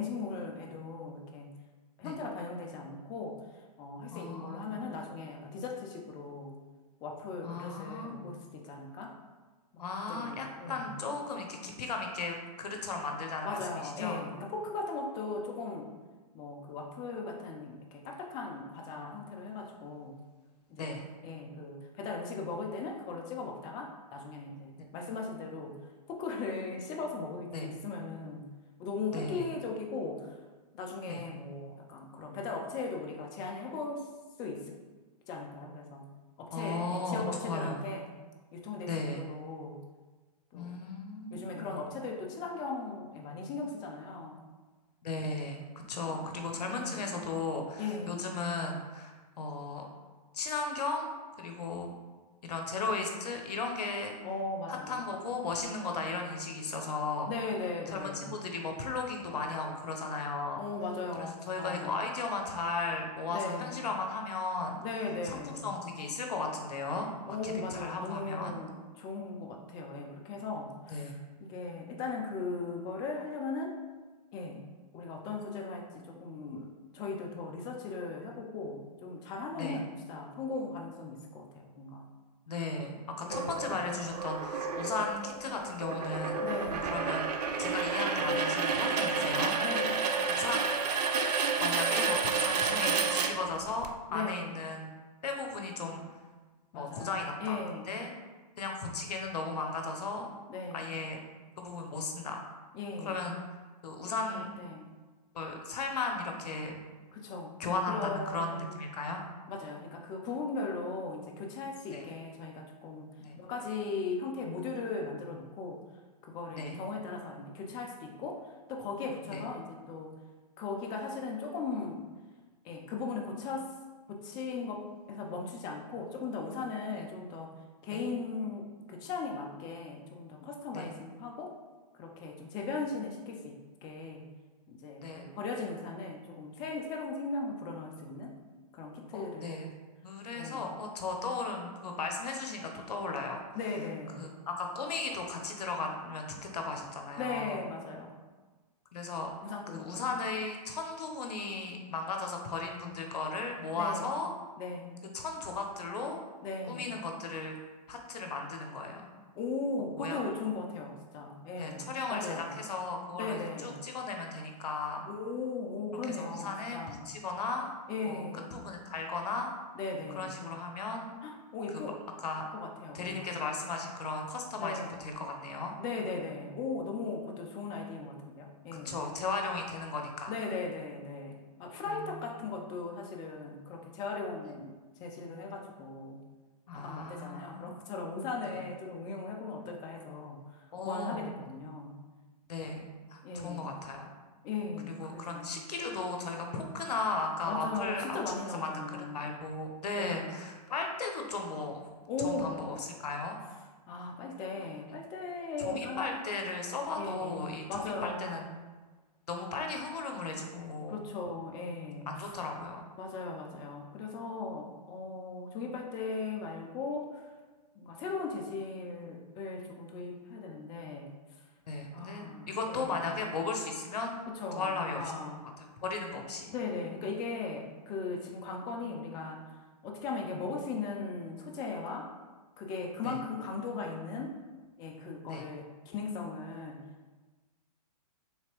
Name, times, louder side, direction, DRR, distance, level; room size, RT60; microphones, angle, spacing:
voice 1, 0.0-1.5 2.0-3.4 3.8-6.6 7.0-9.1 9.7-9.8 10.1-11.0 13.4-15.9 16.3-20.2 20.7-20.9 21.2-25.8 26.1-28.5 28.8-30.4 30.7-34.1 34.4-34.7 35.3-36.1 36.4-38.1 38.5-39.8 40.5-40.8 41.3-44.4 46.0-46.2 46.7-47.1 47.8-48.3 54.2-55.0 57.3-58.4 60.6-62.0 63.3-63.9 64.8-65.7 66.9-73.8 74.3-74.6 74.9-82.1 83.2-83.8 86.4-87.0 89.6-90.1 94.1-94.5 96.7-97.9 100.5-100.9 102.7-103.2 104.3-104.9 107.1-107.6 107.9-108.8 109.5-115.8 116.2-120.2 120.6-122.1 122.6-123.8 124.1-127.6 127.8-131.5 132.0-134.2 134.7-138.4 138.7-139.7 140.4-140.9 143.5-144.2 147.2-148.2 149.4-150.1 153.8-154.1 154.6-155.0 156.4-156.9 159.4-162.5 163.1-163.8 165.1-167.1 167.9-168.6 169.8-170.3 171.2-172.0 172.5-173.3 174.6-175.0 175.8-179.0 180.3-186.2 186.7-192.0 193.2-193.8 194.4-195.5 197.5-199.4 200.0-200.4 202.1-202.7 203.9-206.3 207.0-208.6 210.9-212.1 213.0-217.3 217.8-221.1 221.9-223.1 224.3-225.4 226.5-229.4 229.8-232.1 232.6-234.4 234.8-236.8, left 4 dB, 20° left, 1 dB, 0.4 m, -38 dB
voice 2, 4.1-4.8 7.4-8.3 9.8-14.2 20.8-21.1 24.8-24.9 27.5-27.7 29.1-29.5 31.1-31.2 36.5-37.8 38.9-39.2 40.5-41.8 45.0-49.1 49.4-49.8 50.3-51.1 51.4-51.9 52.4-54.1 54.7-57.3 57.9-60.6 61.1-64.8 65.2-68.6 70.9-71.2 79.5-79.8 82.5-86.4 86.8-87.3 87.6-89.9 90.3-90.6 91.6-94.9 95.2-96.2 96.7-97.6 97.9-98.1 98.6-100.3 100.7-101.2 101.6-102.4 103.1-103.4 103.8-104.5 105.3-106.8 107.6-109.2 111.9-112.1 113.2-113.4 116.5-116.8 119.3-119.5 127.9-128.0 130.7-130.9 135.0-135.3 139.1-139.7 140.0-143.4 144.2-147.6 148.9-149.3 149.7-154.3 155.1-156.2 156.6-157.6 157.9-159.1 160.0-160.3 161.6-165.1 166.1-167.7 168.0-169.5 170.2-171.1 171.7-171.8 172.2-172.5 172.9-175.7 178.8-180.3 181.9-182.5 186.7-187.7 190.7-191.3 192.5-194.1 194.8-198.0 198.5-201.8 202.2-203.4 205.6-208.4 209.3-211.0 212.1-212.8 221.7-224.3 224.6-225.1 225.6-226.5 233.0-233.2 235.3-235.5, left 3 dB, 70° left, 3 dB, 0.7 m, -36 dB
sound 1, 83.3-93.9, right 5 dB, 70° right, 0.4 m, -30 dB
3.3 x 2.8 x 3.0 m, 1.3 s
hypercardioid pair, 130°, 21 cm